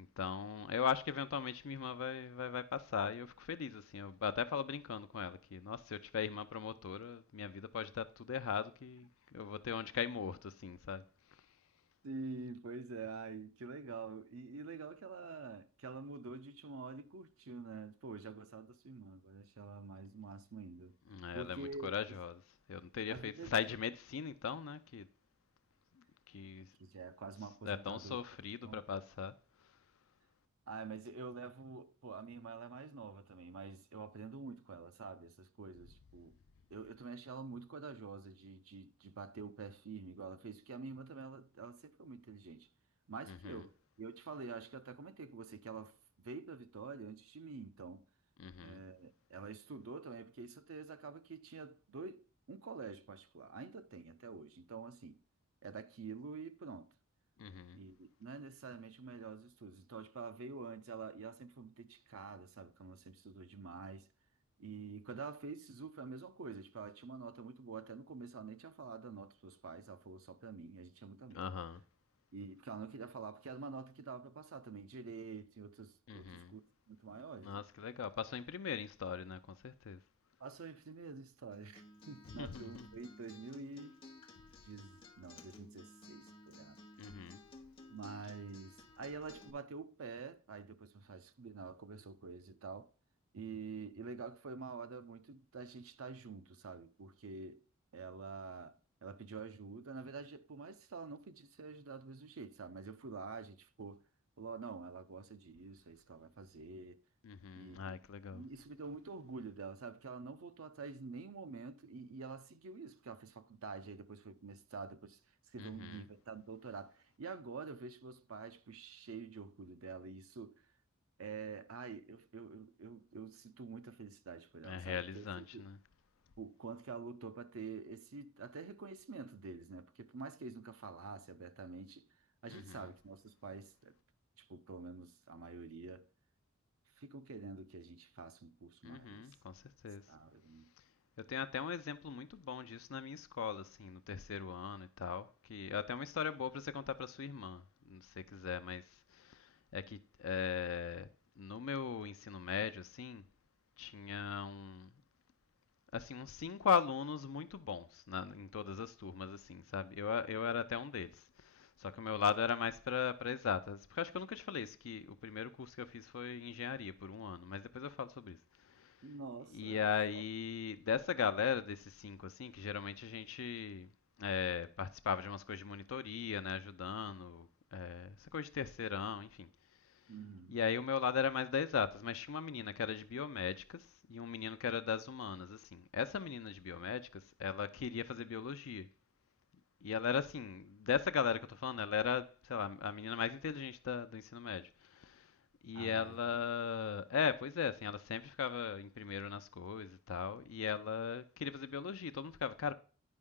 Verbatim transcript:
Então, eu acho que eventualmente minha irmã vai, vai, vai passar e eu fico feliz, assim. Eu até falo brincando com ela que, nossa, se eu tiver irmã promotora, minha vida pode dar tudo errado que eu vou ter onde cair morto, assim, sabe? Sim, pois é, ai, que legal. E, e legal que ela, que ela mudou de última hora e curtiu, né? Pô, eu já gostava da sua irmã, agora achei ela mais o máximo ainda. É, ela é muito Porque corajosa. Eu não teria a feito. vida Sair de medicina, então, né? Que, que que já é quase uma é tão aposentadoria. sofrido pra passar. Ah, mas eu levo. Pô, a minha irmã ela é mais nova também, mas eu aprendo muito com ela, sabe? Essas coisas. Tipo, eu, eu também achei ela muito corajosa de, de, de bater o pé firme, igual ela fez, porque a minha irmã também, ela, ela sempre foi muito inteligente. Mais que Uhum, eu. E eu te falei, acho que eu até comentei com você que ela veio pra Vitória antes de mim, então. uhum, é, ela estudou também, porque isso Teresa acaba que tinha dois, um colégio particular, ainda tem até hoje. Então, assim, é daquilo e pronto. uhum. E não é necessariamente o melhor dos estudos. Então, tipo, ela veio antes, ela, e ela sempre foi muito dedicada, sabe? Como ela sempre estudou demais. E quando ela fez SISU foi a mesma coisa. Tipo, ela tinha uma nota muito boa. Até no começo ela nem tinha falado da nota pros pais, ela falou só pra mim. A gente é muito amigo. Aham. E porque ela não queria falar, porque era uma nota que dava pra passar também, direito e outros, outros Uhum. cursos muito maiores, né? Nossa, que legal. Passou em primeiro em história, né? Com certeza. Passou em primeira história. Nossa, eu fui em dois mil e dez, não, dois mil e dezesseis, se não tô errado. Uhum. Mas aí ela, tipo, bateu o pé, aí depois meus pais descobriram, ela conversou com eles e tal. E, e legal que foi uma hora muito da gente estar junto, sabe? Porque ela, ela pediu ajuda. Na verdade, por mais que ela não pedisse, ser ajudado do mesmo jeito, sabe? Mas eu fui lá, a gente ficou, falou, "Ó, não, ela gosta disso, é isso que ela vai fazer. Uhum. Ai, E, que legal. e isso me deu muito orgulho dela, sabe? Porque ela não voltou atrás em nenhum momento e, e ela seguiu isso, porque ela fez faculdade, aí depois foi pro mestrado, depois escreveu um Uhum. livro, tá no doutorado. E agora eu vejo meus pais, tipo, cheios de orgulho dela, e isso é. Ai, eu, eu, eu, eu, eu sinto muita felicidade por ela, É sabe? Porque eu sei realizante, que né? o quanto que ela lutou para ter esse até reconhecimento deles, né? Porque por mais que eles nunca falassem abertamente, a gente Uhum. sabe que nossos pais, é, tipo, pelo menos a maioria, ficam querendo que a gente faça um curso Uhum, mais com certeza. estável, né? Eu tenho até um exemplo muito bom disso na minha escola, assim, no terceiro ano e tal, que é até uma história boa pra você contar pra sua irmã, se você quiser, mas é que é, no meu ensino médio, assim, tinha um, assim, uns cinco alunos muito bons na- em todas as turmas, assim, sabe? Eu, eu era até um deles. Só que o meu lado era mais pra, pra exatas. Porque eu acho que eu nunca te falei isso, que o primeiro curso que eu fiz foi engenharia por um ano, mas depois eu falo sobre isso. E Nossa, legal. aí, dessa galera, desses cinco, assim, que geralmente a gente é, participava de umas coisas de monitoria, né, ajudando, é, essa coisa de terceirão, enfim. E Uhum. aí o meu lado era mais das exatas, mas tinha uma menina que era de biomédicas e um menino que era das humanas, assim. Essa menina de biomédicas, ela queria fazer biologia. E ela era assim, dessa galera que eu tô falando, ela era, sei lá, a menina mais inteligente da- do ensino médio. E Ah, legal. ela. É, pois é, assim, ela sempre ficava em primeiro nas coisas e tal. E ela queria fazer biologia. Todo mundo ficava, cara,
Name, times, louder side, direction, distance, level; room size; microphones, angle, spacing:
voice 1, 0.0-11.0 21.1-22.3 22.7-25.1 26.3-26.7 27.7-29.3 43.3-43.6 48.4-48.8 57.4-57.8 71.3-71.8 76.1-76.5 77.4-80.0 82.3-82.9 87.0-87.4 107.2-108.4 115.6-116.0 124.6-125.8 132.5-132.8 138.8-140.0 141.3-148.8 149.1-151.1 151.4-153.2 153.8-154.9 155.9-161.1 161.4-168.4 168.6-168.9 169.5-173.9 174.2-179.5 180.5-188.9 189.8-195.3 195.6-202.7, left 7 dB, 75° left, 0.4 m, -38 dB
voice 2, 12.0-20.9 21.3-22.2 23.1-23.5 26.8-28.2 28.6-28.8 30.7-36.4 36.7-42.7 43.1-48.0 48.6-55.2 55.6-56.9 57.7-64.1 64.6-71.4 72.3-77.6 80.4-84.0 84.6-86.8 87.9-92.9 93.3-97.6 97.9-104.0 104.4-107.0 107.6-108.0 108.3-115.2 115.5-120.6 121.2-125.7 126.4-132.1 132.4-134.0 134.4-136.1 137.0-139.3 140.1-140.7 169.0-169.9 170.1-170.2 180.1-180.6 195.7-196.4, right 4 dB, 85° right, 0.7 m, -48 dB
Acoustic guitar, 81.5-89.5, left 2 dB, 25° left, 1.0 m, -57 dB
9.8 x 5.3 x 3.6 m
head